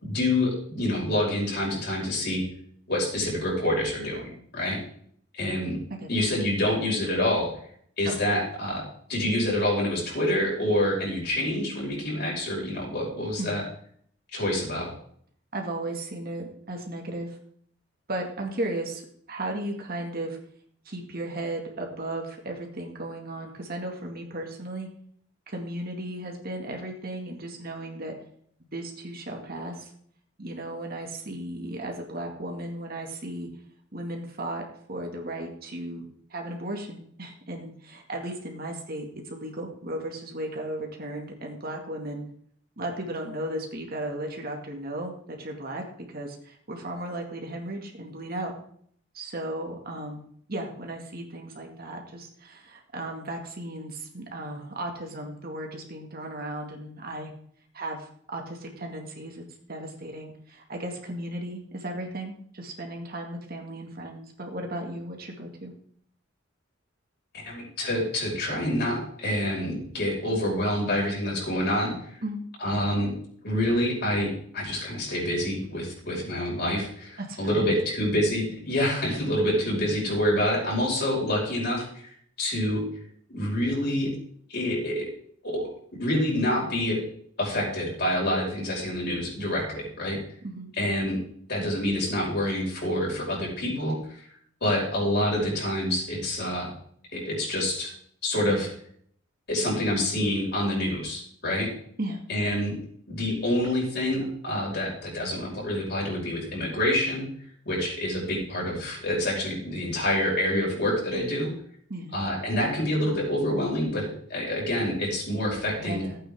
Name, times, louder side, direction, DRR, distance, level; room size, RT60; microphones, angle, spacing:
voice 1, 0.0-2.4 2.9-4.8 5.3-5.8 6.1-7.5 8.0-13.6 14.3-14.9 67.3-71.9 72.6-73.1 73.4-82.9 83.3-84.1 84.5-85.1 85.4-85.7 86.0-87.0 87.4-90.2 90.8-91.2 91.5-94.3 94.6-96.7 97.1-97.9 98.2-98.7 99.5-101.7 102.3-102.8 103.1-107.3 107.7-111.5 112.1-116.0, left 1 dB, 55° left, -3 dB, 5.4 m, -27 dB
voice 2, 6.0-6.3 8.0-8.1 13.4-13.5 15.5-17.4 18.1-20.4 20.9-24.9 25.5-28.1 28.7-29.9 30.4-33.5 33.9-34.6 34.9-36.0 36.3-42.2 42.8-48.5 49.1-50.2 50.5-57.3 57.7-59.4 59.7-65.7 72.2-72.4 77.2-77.7 90.4-90.7 102.0-102.2 111.9-112.2 115.7-116.2, right 1 dB, 50° right, 1 dB, 2.1 m, -35 dB
15.5 x 8.8 x 3.7 m, 0.62 s
head